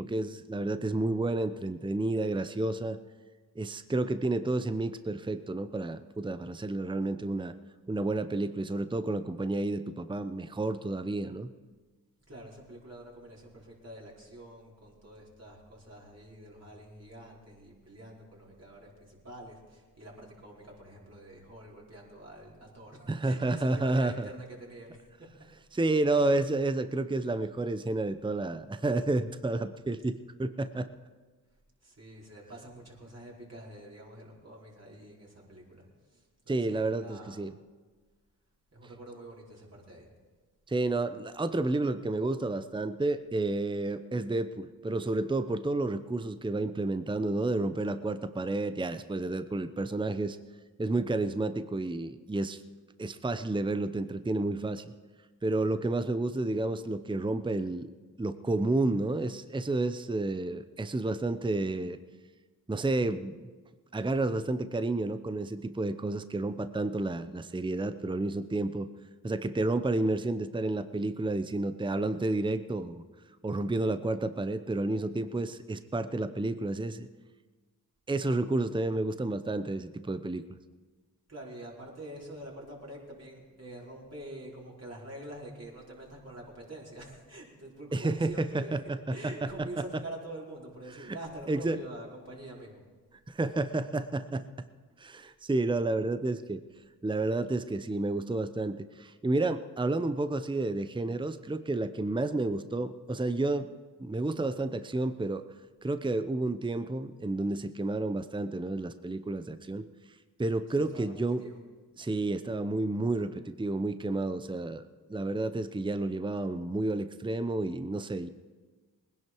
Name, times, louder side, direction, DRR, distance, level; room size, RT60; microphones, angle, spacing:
voice 1, 0.0-3.0 3.6-7.6 7.9-11.5 23.1-24.3 25.7-30.9 36.5-37.5 40.7-50.4 50.8-52.6 53.0-54.9 55.4-57.9 58.2-62.0 62.7-63.4 63.9-68.9 69.2-73.0 73.4-77.1 78.1-80.4 87.9-89.8 91.1-91.2 91.5-91.8 93.3-94.4 95.0-96.6 97.0-103.7 104.0-105.4 105.8-109.8 110.4-111.4 112.0-114.8 115.1-118.3, right 2 dB, 10° right, 12 dB, 0.7 m, -30 dB
voice 2, 12.3-25.3 26.1-26.4 31.8-37.4 38.7-40.1 81.3-92.8 110.7-111.6, right 1 dB, 40° right, -4 dB, 4.7 m, -46 dB
20.0 x 11.0 x 4.7 m, 1.4 s
supercardioid pair, 45°, 41 cm